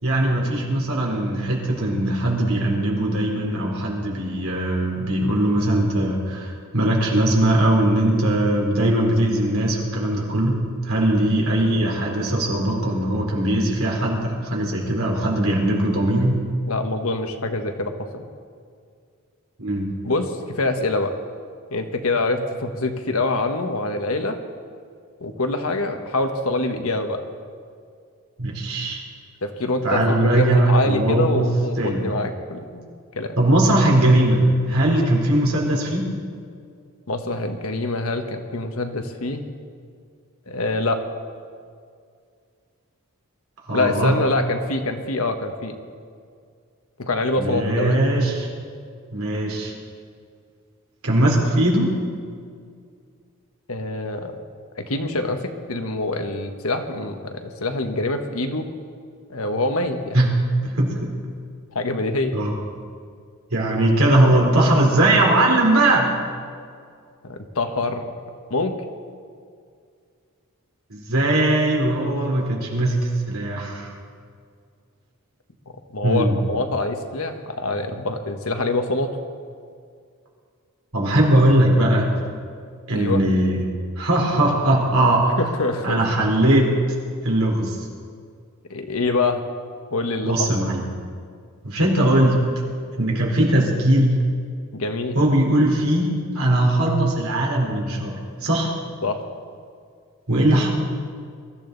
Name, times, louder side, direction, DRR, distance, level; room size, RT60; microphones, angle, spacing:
voice 1, 0.0-10.5 10.8-16.4 19.6-19.9 28.4-29.0 29.8-31.5 31.8-32.0 33.4-36.1 43.7-44.2 47.4-48.5 49.1-49.7 51.0-52.0 60.1-60.3 60.6-61.1 62.3-62.5 63.5-66.1 70.9-73.0 73.3-73.9 76.0-76.4 80.9-82.1 82.9-83.7 84.0-85.3 85.8-86.7 87.2-87.8 90.2-90.8 91.6-92.4 93.0-94.2 95.1-98.2 98.4-98.7 100.3-100.7, right 1 dB, 70° right, -1 dB, 3.7 m, -20 dB
voice 2, 16.7-18.3 20.0-21.1 21.7-24.4 25.2-27.2 29.4-30.0 30.3-33.3 37.1-39.4 40.5-41.0 43.7-45.8 47.0-48.0 53.7-54.4 54.8-58.7 59.3-60.2 61.7-62.4 67.2-68.1 68.5-68.8 75.9-79.1 82.9-83.2 85.4-86.0 88.7-89.4 89.9-90.5 94.7-95.2 99.0-99.2, left 2 dB, 70° left, 5 dB, 1.3 m, -25 dB
23.0 x 14.0 x 4.0 m, 2.2 s
head